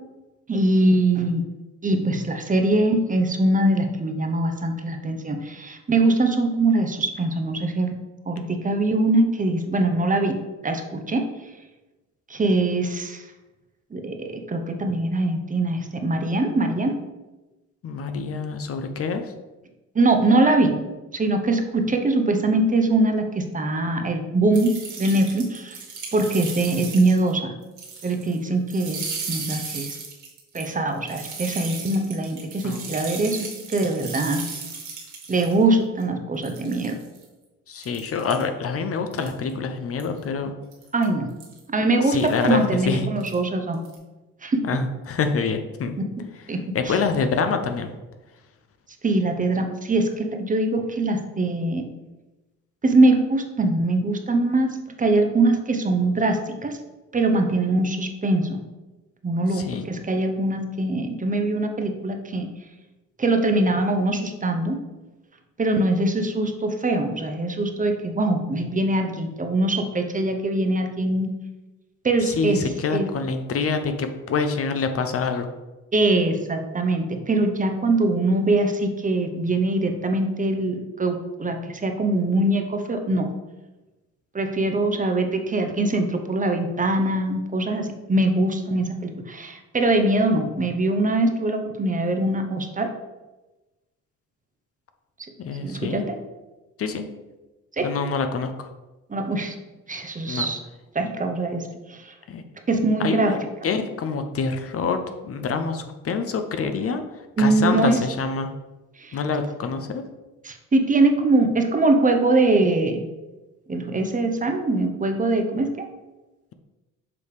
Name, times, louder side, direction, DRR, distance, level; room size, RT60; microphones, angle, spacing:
voice 1, 0.5-1.4 1.8-7.9 8.3-10.4 10.6-11.4 12.3-13.2 13.9-17.0 19.9-20.8 21.1-25.8 26.1-27.5 28.0-29.9 30.5-34.4 35.3-37.0 40.9-41.3 41.7-43.8 44.4-44.6 46.0-46.1 46.5-46.9 49.0-51.9 52.8-56.8 57.1-58.6 59.2-62.5 63.2-64.8 65.6-71.3 72.0-72.6 72.9-73.1 75.9-83.3 84.3-92.9 95.6-96.2 97.7-97.9 99.1-99.5 99.9-100.6 100.9-101.6 101.9-102.1 102.7-103.4 107.4-108.0 109.0-109.2 110.4-113.0 113.7-115.8, right 2 dB, 25° right, 5 dB, 0.8 m, -22 dB
voice 2, 17.8-19.3 32.6-32.8 37.7-40.5 42.0-43.1 44.6-46.0 46.7-47.9 59.5-59.9 72.2-75.5 95.4-96.0 96.8-97.0 97.8-98.7 100.3-100.5 102.3-102.4 103.0-103.4 103.6-107.0 107.4-108.5 109.1-110.0, left 5 dB, 50° left, 7 dB, 0.7 m, -26 dB
sound 1, 24.5-27.3 27.6-28.4 28.7-35.5 36.0-36.1 36.4-37.2 37.8-38.4 39.1-39.5 40.0-40.2 40.7-41.0 41.4-41.6 42.1-42.5 43.2-43.4 43.7-44.0, right 5 dB, 75° right, 1.8 m, -35 dB
6.9 x 3.4 x 4.9 m, 1.1 s
cardioid pair, 90°, 30 cm